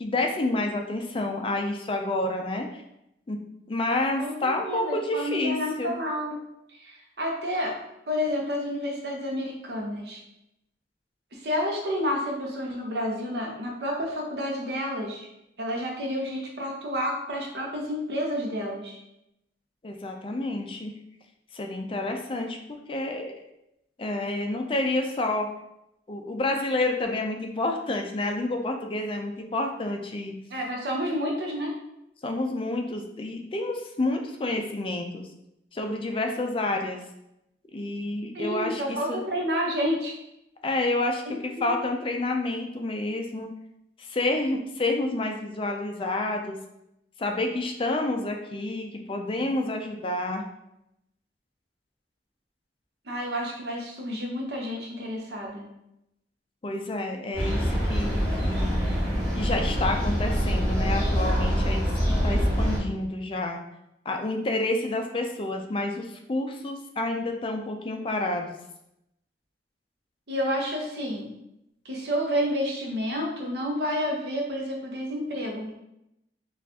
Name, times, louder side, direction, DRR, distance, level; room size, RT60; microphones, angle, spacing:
voice 1, 0.0-2.7 3.3-3.4 3.7-6.0 19.8-20.9 21.5-23.3 24.0-25.5 26.1-30.4 32.2-35.3 35.7-37.0 37.7-39.2 40.6-43.5 44.1-46.6 47.2-50.4 56.6-58.9 59.3-61.9 62.2-63.6 64.1-68.5, left 2 dB, 30° left, 3 dB, 0.4 m, -29 dB
voice 2, 4.1-6.3 6.8-7.8 8.1-10.2 11.3-15.3 15.6-19.0 30.5-31.7 38.3-40.2 41.3-41.7 53.1-55.7 70.3-71.3 71.8-75.7, equal, 65° right, 0 dB, 0.8 m, -30 dB
sound 1, 57.3-62.8, equal, 15° right, 1.4 m, -25 dB
4.1 x 2.4 x 2.7 m, 0.83 s
head